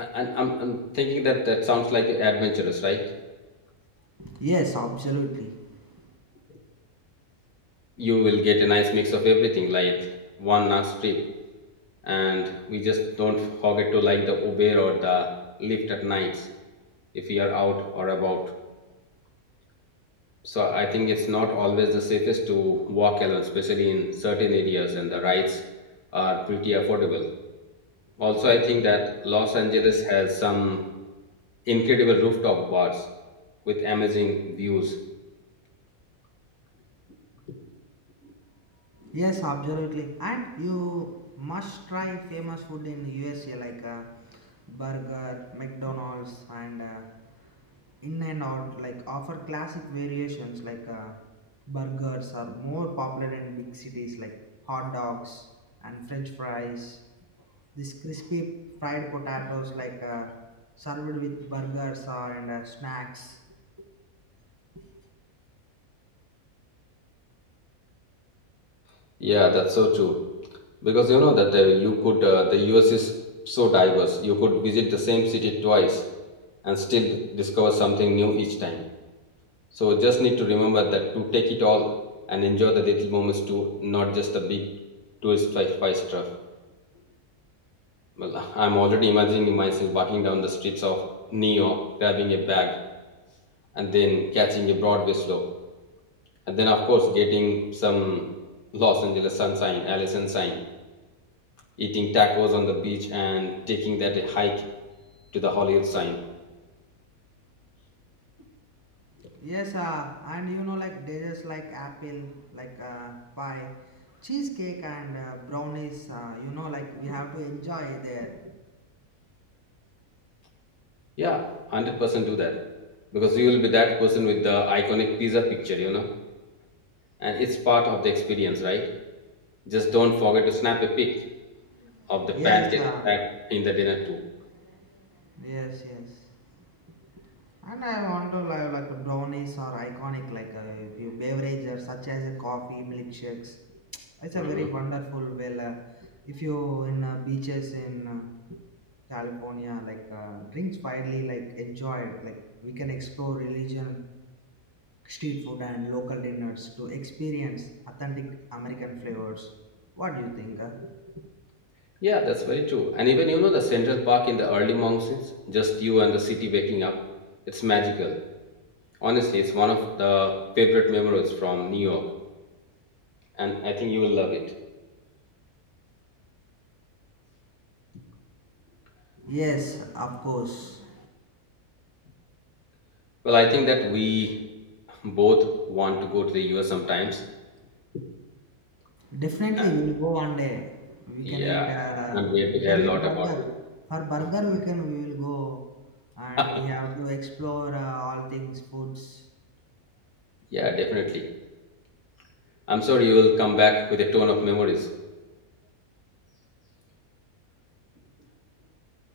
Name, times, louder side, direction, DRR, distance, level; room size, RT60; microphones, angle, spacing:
voice 1, 0.0-3.1 8.0-10.1 10.4-11.2 12.0-15.3 15.6-16.5 17.1-18.5 20.4-25.6 26.1-27.3 28.2-30.8 31.7-33.1 33.7-34.9 69.2-70.2 70.8-73.1 73.5-76.0 76.6-78.8 79.7-81.9 82.3-84.6 85.2-86.3 88.2-91.1 91.3-92.8 93.7-95.5 96.5-98.3 98.7-100.6 101.8-104.6 105.3-106.2 121.2-122.6 123.1-126.1 127.2-128.9 129.7-131.1 132.1-132.8 133.0-133.2 133.5-134.2 144.3-144.7 162.0-167.0 167.5-168.2 169.0-172.1 173.4-174.4 183.2-184.4 184.9-187.2 189.6-189.7 191.2-191.8 192.1-193.3 196.4-196.5 200.5-201.2 202.7-204.9, left 3 dB, 80° left, 1 dB, 2.4 m, -23 dB
voice 2, 4.2-6.0 28.4-28.5 29.6-29.7 39.1-41.1 41.3-47.0 48.0-51.1 51.7-54.3 54.7-55.5 55.8-57.0 57.7-58.5 58.8-60.3 60.8-63.4 109.4-113.7 114.2-118.4 131.7-133.1 134.6-136.2 137.6-143.6 144.2-148.6 149.1-152.3 152.6-154.0 155.0-157.7 158.0-158.2 158.5-159.5 160.0-161.2 179.2-181.1 189.0-193.5 193.9-195.6 196.2-199.2, right 1 dB, 15° right, 1 dB, 1.3 m, -32 dB
14.0 x 10.0 x 5.2 m, 1.2 s
omnidirectional pair, 1.5 m